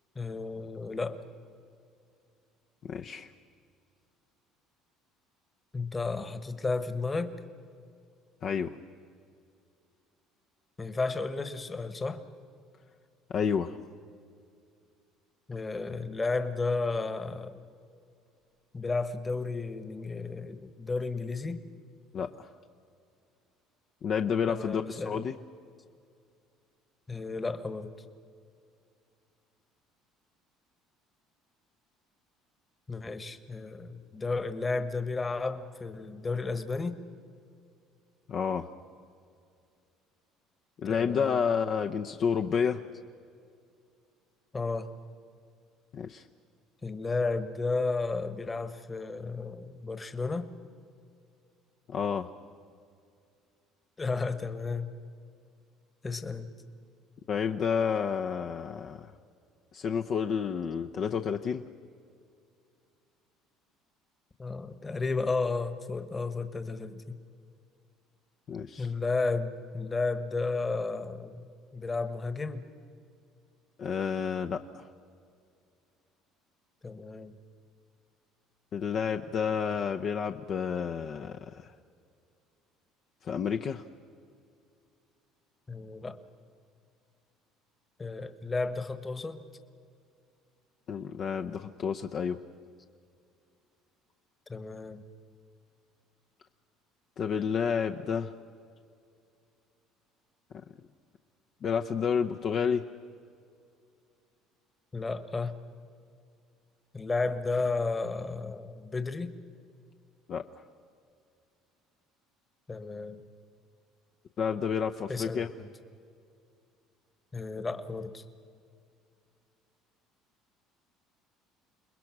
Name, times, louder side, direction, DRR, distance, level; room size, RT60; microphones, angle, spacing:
voice 1, 0.1-1.2 5.7-7.3 10.8-12.2 15.5-17.6 18.7-21.6 24.5-25.2 27.1-27.9 32.9-37.0 40.9-41.4 44.5-44.9 46.8-50.5 54.0-54.9 56.0-56.5 64.4-67.2 68.8-72.7 76.8-77.3 85.7-86.2 88.0-89.4 94.5-95.0 104.9-105.5 106.9-109.3 112.7-113.2 115.1-115.7 117.3-118.2, left 3 dB, 20° left, 11 dB, 1.3 m, -33 dB
voice 2, 2.8-3.3 8.4-8.7 13.3-13.8 22.1-22.5 24.0-25.3 38.3-38.7 40.8-42.8 45.9-46.2 51.9-52.3 57.3-59.1 59.7-61.6 68.5-68.9 73.8-74.9 78.7-81.7 83.2-83.8 90.9-92.4 97.2-98.3 101.6-102.8 110.3-110.4 114.4-115.5, left 6 dB, 45° left, 4 dB, 0.7 m, -30 dB
29.0 x 20.5 x 6.1 m, 2.4 s
cardioid pair, 125°, 0 cm